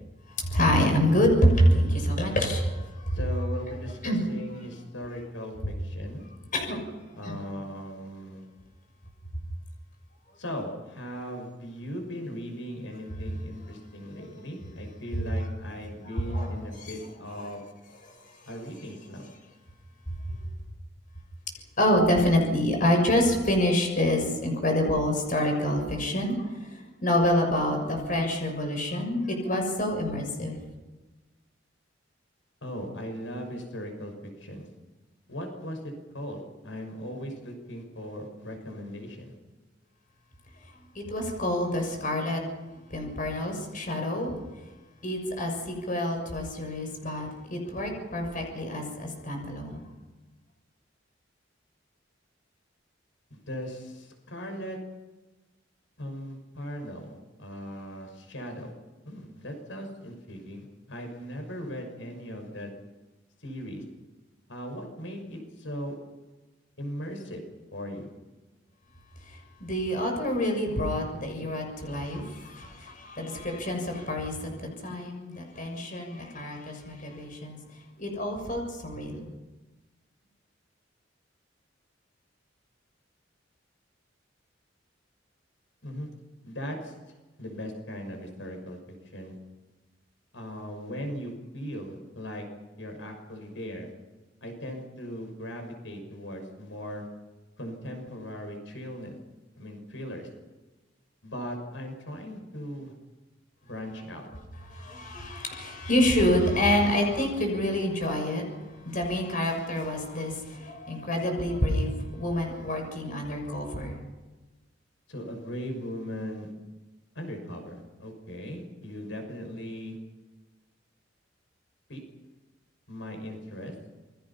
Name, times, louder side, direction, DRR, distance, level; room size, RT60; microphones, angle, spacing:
voice 1, 0.4-3.2 4.0-4.2 6.5-6.8 7.2-7.4 14.1-14.4 15.1-15.4 15.8-16.5 21.8-30.6 40.9-42.4 42.9-44.3 45.0-49.8 69.6-77.6 78.0-79.3 104.7-108.6 108.8-114.0, left 1 dB, 45° left, 3 dB, 6.7 m, -27 dB
voice 2, 3.1-5.5 5.8-6.3 7.2-8.4 10.4-17.6 18.5-19.3 32.6-34.1 34.4-34.7 35.3-39.3 53.3-54.8 56.0-58.7 59.1-62.7 63.4-63.8 64.5-65.9 66.8-67.4 67.7-68.1 85.8-86.1 86.4-86.9 87.4-88.8 89.1-89.3 90.3-92.4 92.8-93.9 94.4-97.1 97.6-99.2 99.5-100.3 101.2-102.9 103.6-104.3 115.1-116.5 117.1-120.0 121.9-122.0 122.9-123.7, equal, 90° left, 5 dB, 6.2 m, -38 dB
28.0 x 23.0 x 5.9 m, 1.2 s
head